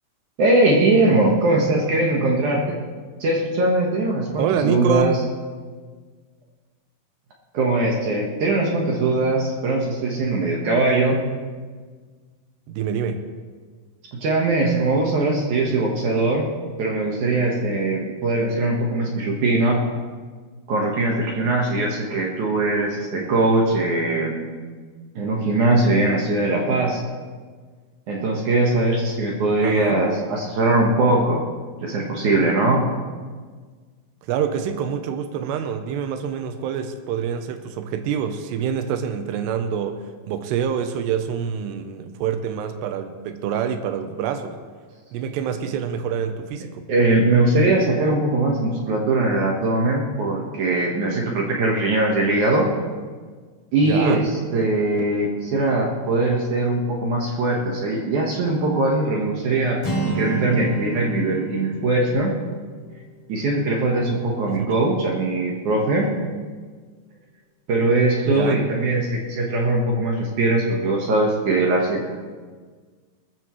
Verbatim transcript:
Hey, Guillermo, ¿cómo estás? Qué bien encontrarte. Che, escúchame, tenía unas Hola cuantas Nico, dudas. ¿Cómo es, che? Tenía unas cuantas dudas, pero no sé si estoy siendo medio caballo. dime, dime. Escúchame, es como vos sabrás, este, yo soy boxeador, pero me gustaría este, poder mencionar un poco más mi rutina, con rutinas del gimnasio. Yo sé que tú eres este coach eh, en un gimnasio allá en la ciudad de La Paz. Entonces quería saber si es que me Ajá. podrías asesorar un poco, de ser posible, ¿no? Claro que sí, con mucho gusto, hermano. Dime más o menos cuáles podrían ser tus objetivos. Si bien estás en- entrenando boxeo, eso ya es un fuerte más para el pectoral y para los brazos. Dime qué más quisieras mejorar en tu físico. Eh, me gustaría sacar un poco más de musculatura en el abdomen porque necesito proteger los riñones del hígado y ¿Ya? este, quisiera poder ser un poco más fuerte. O sea, ya soy un poco alto, pero me gustaría incrementar mi agilidad y mi, y mi fuerza. Y siento que le falta eso un poco a mi Ujú. coach, a mi profe, pero esto y ¿Ya? también este, quisiera trabajar un poco más las piernas porque vos sabes que la,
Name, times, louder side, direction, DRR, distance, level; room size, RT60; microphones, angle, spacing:
voice 1, 0.4-2.7 3.2-5.2 7.5-11.2 14.2-16.5 16.8-19.8 20.7-24.5 25.2-27.0 28.1-31.4 31.8-32.8 46.9-52.7 53.7-62.4 63.3-66.1 67.7-72.2, right 2 dB, 60° right, -1 dB, 2.3 m, -21 dB
voice 2, 4.4-5.2 12.7-13.2 29.6-30.0 34.3-44.6 45.1-46.8 53.8-54.3 64.5-64.8 68.3-68.6, right 8 dB, 90° right, 8 dB, 2.9 m, -26 dB
Acoustic guitar, 59.8-63.7, right 4 dB, 10° left, 2.4 m, -31 dB
20.0 x 14.5 x 3.1 m, 1.5 s
omnidirectional pair, 4.7 m